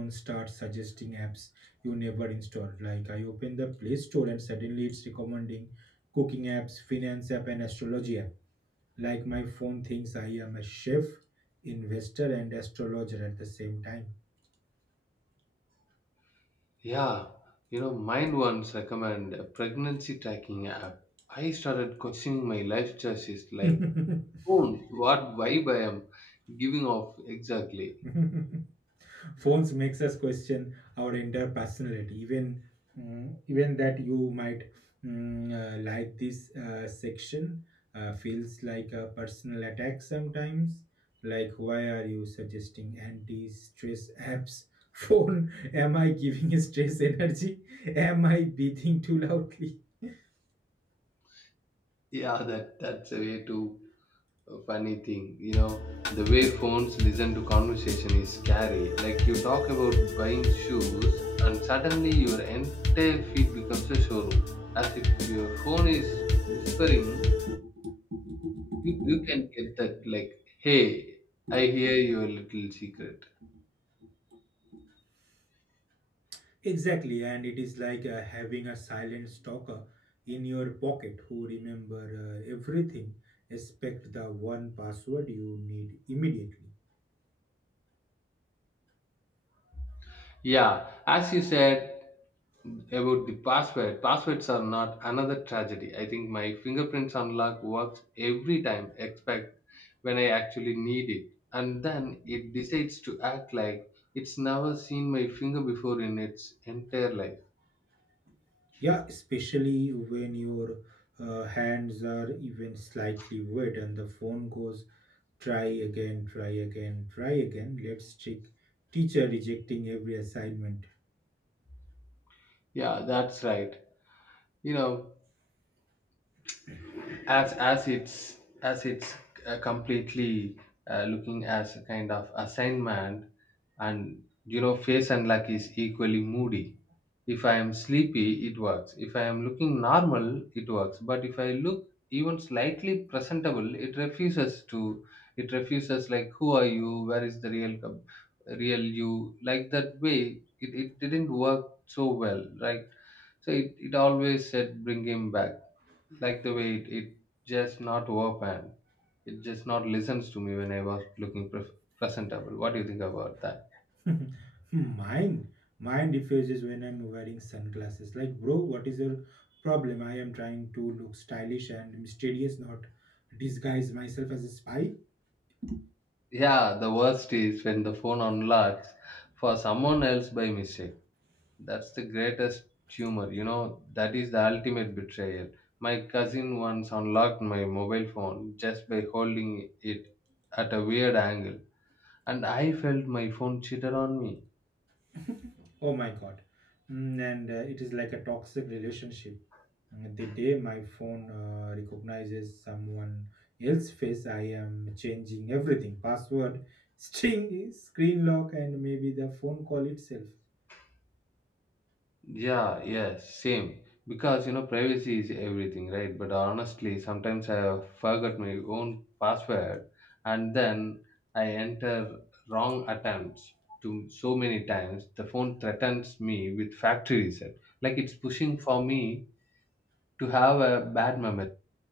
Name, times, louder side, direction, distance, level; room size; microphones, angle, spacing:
voice 1, 0.0-8.3 9.0-11.2 11.6-14.1 23.6-24.5 28.0-28.6 29.0-32.7 32.9-34.7 35.0-37.6 37.9-40.8 41.2-44.6 44.9-49.7 50.0-50.2 60.8-61.1 65.8-65.9 66.5-66.6 66.9-69.2 71.5-71.6 73.0-73.1 73.4-73.6 74.0-74.4 74.7-74.9 76.6-79.9 80.3-83.1 83.5-86.7 102.2-102.3 108.8-114.8 115.4-118.4 118.9-120.8 126.7-126.9 164.1-165.5 165.8-172.8 173.3-175.0 175.6-175.9 195.1-196.4 196.9-199.4 199.9-203.2 203.6-206.6 207.0-210.3, right 1 dB, 55° right, 0.7 m, -32 dB
voice 2, 16.8-17.3 17.7-21.0 21.3-23.7 24.5-27.9 52.1-53.9 54.5-62.7 63.0-64.4 64.7-66.2 66.5-67.2 68.8-71.2 71.5-73.1 90.1-92.2 92.6-101.3 101.5-103.8 104.2-107.4 122.7-123.8 124.6-125.1 126.5-133.2 133.8-134.2 134.5-136.7 137.3-141.8 142.1-150.4 150.6-155.6 156.2-157.1 157.5-158.7 159.3-161.6 162.0-163.6 176.3-180.9 181.6-182.6 182.9-185.5 185.8-190.0 190.5-191.6 192.3-194.4 210.7-210.8 212.3-213.8 214.1-219.8 220.2-220.9 221.3-222.2 222.5-223.5 223.8-227.5 227.8-229.3 230.2-231.5, left 2 dB, 10° left, 0.5 m, -30 dB
sound 1, 55.5-67.5, left 1 dB, 80° left, 0.8 m, -27 dB
2.4 x 2.0 x 3.3 m
head